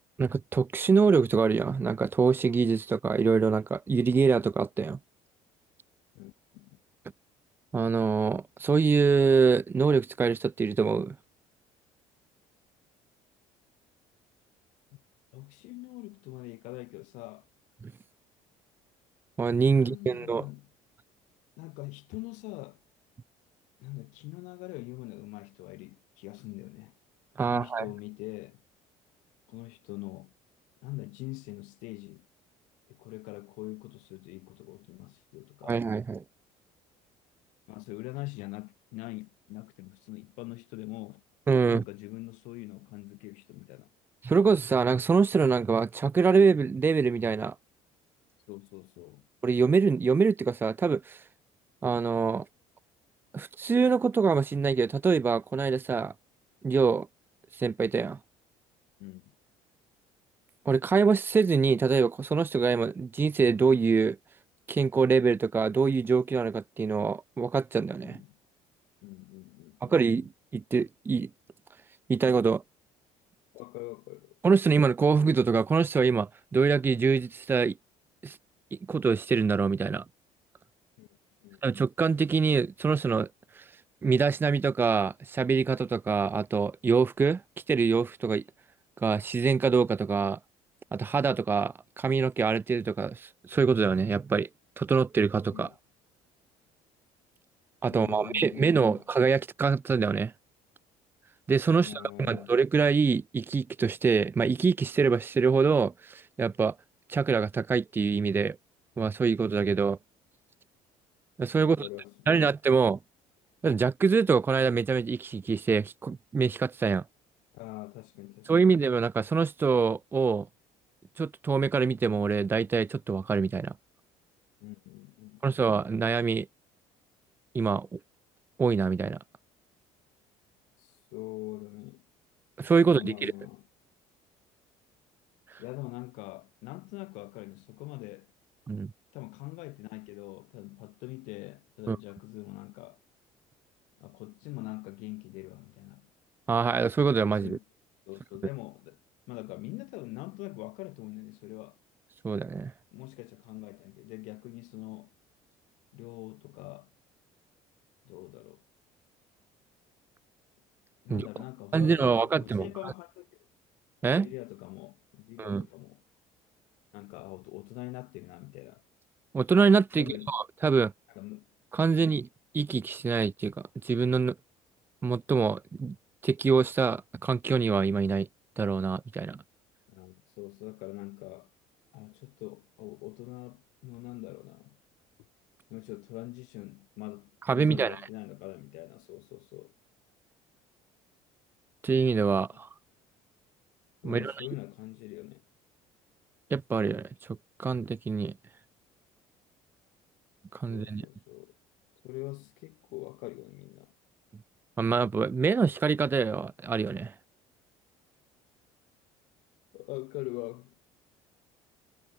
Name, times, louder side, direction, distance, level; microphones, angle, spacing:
voice 1, 0.2-5.0 7.7-11.1 17.8-17.9 19.4-20.4 27.4-27.8 35.6-36.2 41.5-41.8 44.2-47.5 49.4-51.2 51.8-52.4 53.3-56.1 56.6-57.1 57.5-58.2 60.6-64.2 64.7-68.2 69.8-71.3 72.1-72.6 74.4-77.7 78.2-78.4 78.9-80.0 81.6-83.3 83.6-83.7 84.0-87.4 87.7-88.4 89.0-90.4 90.9-94.5 94.8-95.7 97.8-100.3 101.5-106.7 107.1-108.6 109.0-110.0 111.4-111.9 112.3-113.0 113.6-117.0 118.5-120.5 121.2-123.7 125.4-126.5 127.5-128.0 128.6-129.2 132.6-133.3 138.7-138.9 141.9-142.0 146.5-147.6 152.2-152.7 161.1-161.3 161.7-162.7 164.0-164.3 165.4-165.7 169.3-170.9 171.7-172.3 172.5-174.3 175.0-175.9 176.2-178.3 178.6-179.4 187.5-188.0 191.8-192.7 194.0-194.5 196.5-198.3 200.5-201.0 204.8-207.1, right 5 dB, 15° right, 1.0 m, -25 dB
voice 2, 6.1-6.7 14.9-15.0 15.3-17.5 19.7-20.7 21.6-22.8 23.8-26.9 27.4-28.6 29.5-30.3 30.8-32.3 32.9-35.8 37.7-41.2 41.7-43.9 48.5-49.3 59.0-59.3 68.0-68.3 69.0-70.2 73.5-74.3 81.0-81.1 81.4-81.8 95.5-95.7 97.9-99.0 101.8-102.6 111.6-112.5 117.5-118.5 124.6-125.5 130.8-132.0 132.8-133.6 135.6-138.3 139.1-143.0 144.0-146.1 147.4-147.6 148.1-149.0 149.3-151.8 152.9-155.1 155.9-156.9 158.0-158.6 161.0-163.4 164.0-166.0 166.9-168.8 170.0-170.3 171.2-171.5 171.9-172.2 179.9-181.5 181.9-184.8 185.7-189.7 194.0-195.4 200.7-201.5 202.0-203.9 209.7-210.7, left 24 dB, 85° left, 7.6 m, -43 dB
cardioid pair, 175°, 13 cm